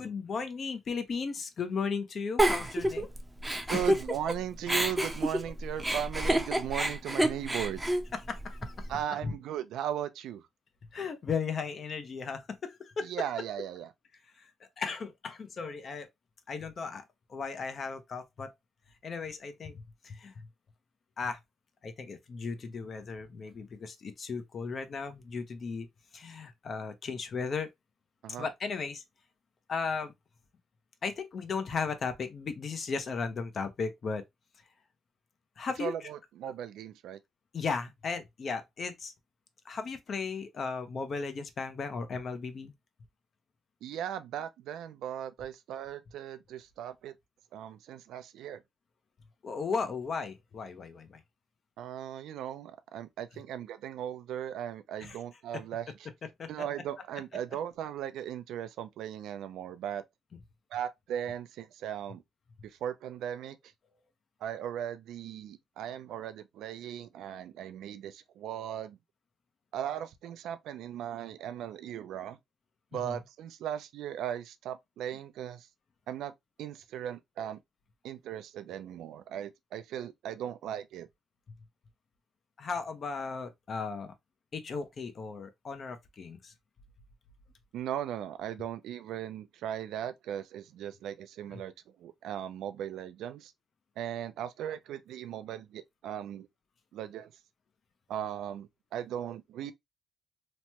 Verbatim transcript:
Good morning, Philippines. Good morning to you. How's your day? Good morning to you. Good morning to your family. Good morning to my neighbors. I'm good. How about you? Very high energy, huh? Yeah, yeah, yeah, yeah. I'm sorry. I I don't know uh, why I have a cough, but anyways, I think ah I think it's due to the weather, maybe because it's too cold right now due to the uh changed weather. Uh-huh. But anyways, um, I think we don't have a topic. Be- This is just a random topic, but have It's you? all about mobile games, right? Yeah, and yeah, it's have you played uh Mobile Legends Bang Bang or M L B B? Yeah, back then, but I started to stop it um since last year. Wh- Why? Why? Why? Why? Why? Uh, you know, I'm I think I'm getting older. I I don't have like you know, I don't I'm, I don't have like an interest on playing anymore. But back then, since um before pandemic, I already I am already playing and I made a squad. A lot of things happened in my M L era, Mhm. but since last year I stopped playing because I'm not instant um interested anymore. I I feel I don't like it. How about uh H O K or Honor of Kings? No, no, no. I don't even try that because it's just like a similar to um Mobile Legends. And after I quit the Mobile Ge- um Legends, um I don't read.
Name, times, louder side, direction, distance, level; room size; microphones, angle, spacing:
voice 1, 0.0-3.1 3.5-3.6 8.1-8.9 9.2-9.3 10.9-13.1 14.4-14.5 14.8-16.1 16.5-17.0 17.3-18.5 19.0-20.4 21.2-21.4 21.8-25.9 26.1-27.7 28.4-29.0 29.7-30.1 31.0-34.2 35.6-35.9 37.5-39.1 39.7-42.7 49.4-51.2 55.0-55.2 56.4-56.5 73.0-73.2 82.6-84.1 84.5-86.5, left 5 dB, 50° left, 0.6 m, -36 dB
Giggle, 2.4-4.3 4.7-8.9, right 1 dB, 10° right, 0.6 m, -29 dB
voice 2, 3.7-7.8 8.9-10.5 13.0-13.9 28.2-28.5 35.8-37.2 43.8-47.1 47.5-48.6 51.8-56.1 56.5-60.0 60.7-62.2 62.6-63.6 64.4-69.0 69.7-72.4 72.9-75.7 76.1-76.3 76.6-77.6 78.0-81.1 87.7-91.7 92.0-93.5 94.0-96.5 96.9-97.3 98.1-99.7, right 10 dB, 80° right, 0.4 m, -37 dB
3.0 x 2.2 x 2.8 m
cardioid pair, 90°, 0 cm